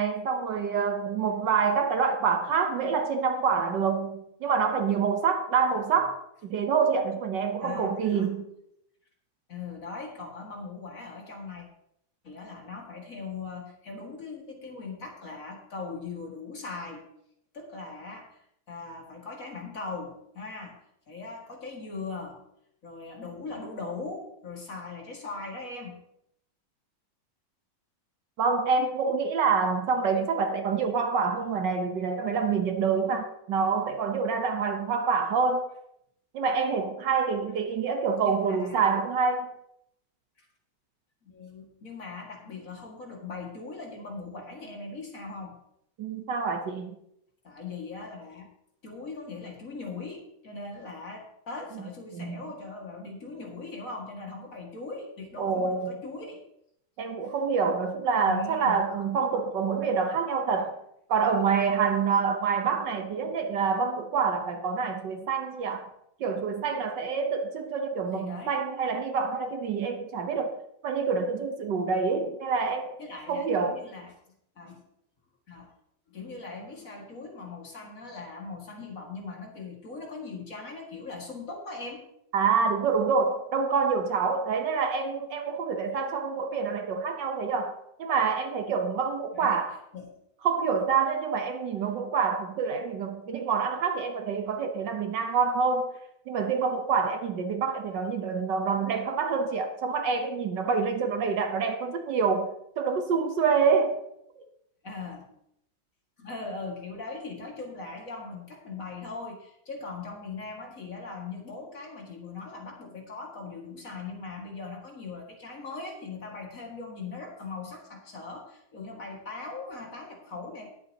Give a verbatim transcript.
Xong rồi một vài các cái loại quả khác, miễn là trên năm quả là được, nhưng mà nó phải nhiều màu sắc, đa màu sắc, chỉ thế thôi chị ạ. Nói chung là nhà em cũng không cầu kỳ. Ừ đấy, còn ở mâm ngũ quả ở trong này thì đó là nó phải theo theo đúng cái cái, cái nguyên tắc là cầu dừa đủ xài, tức là à, phải có trái mãng cầu ha, phải có trái dừa, rồi đủ là đủ đủ, rồi xài là trái xoài đó em. Vâng, em cũng nghĩ là trong đấy thì chắc là sẽ có nhiều hoa quả hơn ngoài này, bởi vì là trong đấy là miền nhiệt đới mà nó sẽ có nhiều đa dạng hoa, hoa quả hơn. Nhưng mà em thấy cũng hay, cái cái ý nghĩa kiểu cầu vừa đủ xài cũng hay. Nhưng mà đặc biệt là không có được bày chuối lên trên mâm ngũ quả nha em, em biết sao không? Ừ, sao hả chị? Tại vì á, là chuối có nghĩa là chuối nhủi, cho nên là Tết sợ xui xẻo cho gọi đi chuối nhủi, hiểu không? Cho nên không có bày chuối, tuyệt đối không được có chuối. Em cũng không hiểu, nói chung là chắc là phong tục của mỗi miền nó khác nhau thật. Còn ở ngoài Hàn, ngoài Bắc này thì nhất định là mâm ngũ quả là phải có nải chuối xanh chị ạ. Kiểu chuối xanh nó sẽ tượng trưng cho như kiểu mầm xanh hay là hy vọng hay là cái gì em cũng chả biết được, mà như kiểu nó tượng trưng sự đủ đầy ấy. Nên là em không hiểu. Như là, à, à, kiểu như là em biết sao chuối mà màu xanh nó là màu xanh hy vọng, nhưng mà nó kiểu chuối nó có nhiều trái, nó kiểu là sung túc á em. À đúng rồi đúng rồi, đông con nhiều cháu đấy, nên là em em cũng không hiểu tại sao trong mỗi miền nó lại kiểu khác nhau thế nhở. Nhưng mà em thấy kiểu mâm ngũ quả không hiểu sao nữa, nhưng mà em nhìn mâm ngũ quả thực sự là em nhìn cái những món ăn khác thì em có thấy có thể thấy là miền Nam ngon hơn, nhưng mà riêng mâm ngũ quả thì em nhìn đến miền Bắc em thấy nó nhìn nó nó đẹp hơn mắt hơn chị ạ. Trong mắt em em nhìn nó bày lên cho nó đầy đặn, nó đẹp hơn rất nhiều, trông nó cứ sum suê ấy. À. Ừ, ừ, kiểu đấy thì nói chung là do mình cách mình bày thôi, chứ còn trong miền Nam á, thì là như bốn cái mà chị vừa nói là bắt buộc phải có cầu dừa đủ xài, nhưng mà bây giờ nó có nhiều là cái trái mới á, thì người ta bày thêm vô nhìn nó rất là màu sắc sặc sỡ, ví dụ như bày táo, táo nhập khẩu này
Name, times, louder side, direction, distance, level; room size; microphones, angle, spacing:
voice 1, 0.0-8.5 28.4-35.7 36.3-39.5 46.0-47.0 51.7-51.8 52.1-52.5 55.4-55.9 57.0-60.8 61.1-65.9 66.2-73.0 73.3-73.8 82.3-89.8 90.4-95.9 96.3-104.0 104.4-104.5, right 5 dB, 65° right, 1.5 m, -27 dB
voice 2, 7.6-8.3 9.5-11.7 12.2-17.1 17.5-18.4 18.7-22.4 22.8-26.0 38.2-38.8 41.2-45.6 47.4-48.5 48.8-56.4 58.2-59.1 68.1-68.6 73.0-74.1 74.6-74.8 75.5-75.7 76.1-82.0 89.3-89.6 89.9-90.2 104.8-105.3 106.2-120.7, left 3 dB, 40° left, 2.3 m, -40 dB
19.0 x 8.0 x 2.8 m
omnidirectional pair, 2.2 m